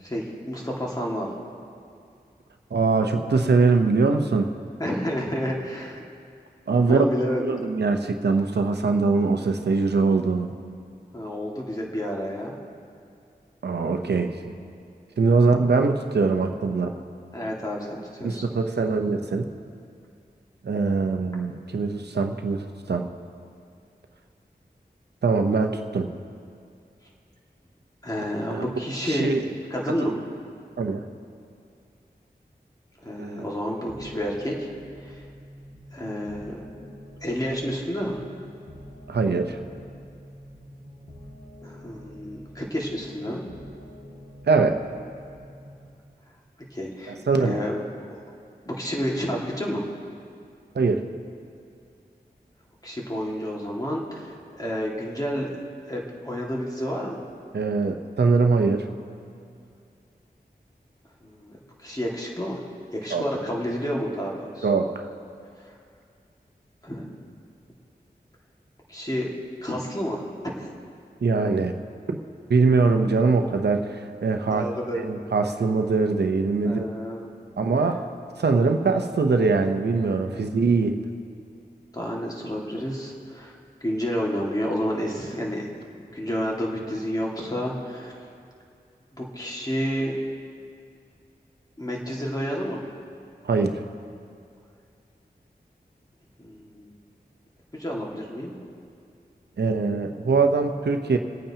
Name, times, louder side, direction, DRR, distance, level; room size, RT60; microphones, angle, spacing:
voice 1, 0.0-1.3 4.8-6.0 6.9-7.4 11.1-12.6 17.3-18.4 28.0-29.4 29.7-30.2 33.0-34.7 35.1-35.3 35.9-36.7 37.2-38.2 41.6-43.4 46.7-47.8 48.7-49.8 52.8-55.5 55.9-57.2 61.2-61.5 61.8-62.6 62.9-64.7 66.8-67.2 68.9-69.3 69.6-70.7 74.5-75.0 76.6-77.3 80.3-80.4 81.9-83.5 83.8-88.1 89.2-90.2 91.8-92.9 96.4-96.9 97.7-98.5, equal, 20° left, -3 dB, 2.0 m, -30 dB
voice 2, 2.7-4.5 6.7-7.0 7.4-10.5 13.6-14.5 15.2-16.9 18.2-19.5 20.6-23.1 25.2-26.1 28.2-29.5 29.9-30.1 30.8-31.0 33.2-33.5 39.1-39.6 44.4-44.8 47.1-47.6 50.7-51.0 57.5-58.9 63.1-63.3 64.6-65.1 71.2-71.8 72.1-72.2 72.5-74.6 74.9-76.9 77.6-78.1 78.4-81.0 93.4-93.8 99.6-101.2, right 4 dB, 85° right, 5 dB, 0.8 m, -22 dB
sound 1, 33.9-45.9, equal, 65° left, 2.5 m, -46 dB
25.0 x 8.9 x 2.9 m, 2.4 s
wide cardioid pair, 45°, 17 cm